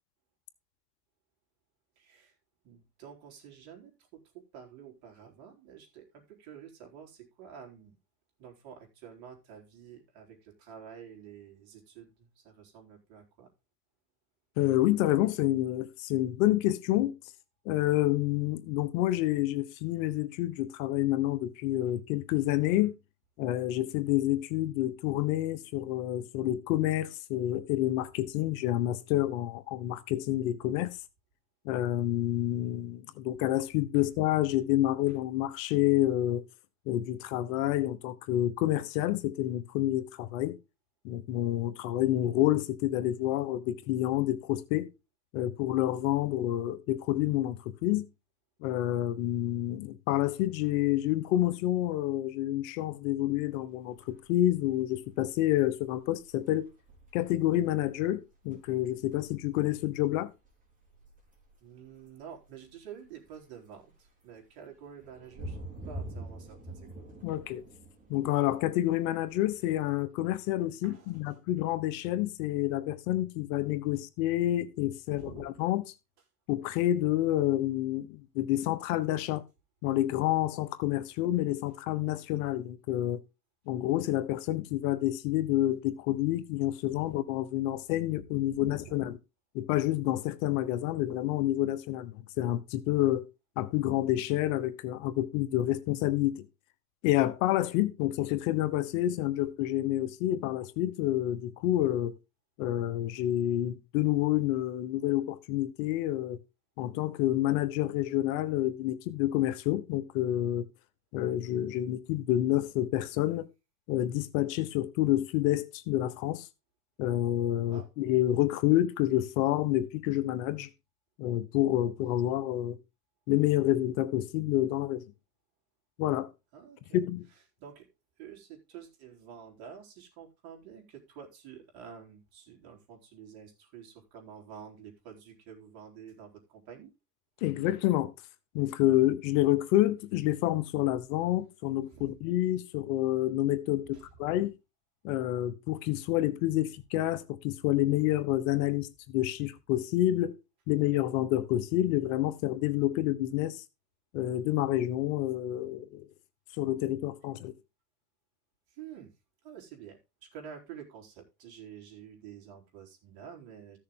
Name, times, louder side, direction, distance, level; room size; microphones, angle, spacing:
voice 1, 2.0-2.4 2.6-8.0 8.4-13.5 33.9-34.0 35.1-35.2 61.6-65.6 65.9-67.0 70.8-71.4 75.1-75.4 79.2-79.3 86.9-87.2 88.4-89.1 117.7-117.9 126.5-127.0 127.6-127.9 128.2-136.9 141.9-142.1 143.9-144.1 158.7-159.1 159.4-163.8, right 8 dB, 45° right, 4.1 m, -49 dB
voice 2, 14.6-17.1 17.6-22.9 23.4-31.0 31.6-36.4 36.9-40.6 41.0-44.9 45.3-48.1 48.6-56.7 57.1-60.3 67.2-67.6 68.1-75.8 76.5-79.4 79.8-83.2 83.7-89.2 89.5-93.3 93.6-96.5 97.0-102.1 102.6-106.4 106.8-110.7 111.1-113.5 113.9-116.5 117.0-120.7 121.2-122.8 123.3-125.0 126.0-126.3 126.9-127.2 137.4-138.1 138.5-144.5 145.0-150.3 150.7-153.6 154.1-156.1 156.5-157.5, left 14 dB, 55° left, 1.2 m, -28 dB
sound 1, 53.5-69.9, right 1 dB, 15° right, 4.4 m, -48 dB
14.5 x 6.7 x 3.7 m
hypercardioid pair, 120°, 48 cm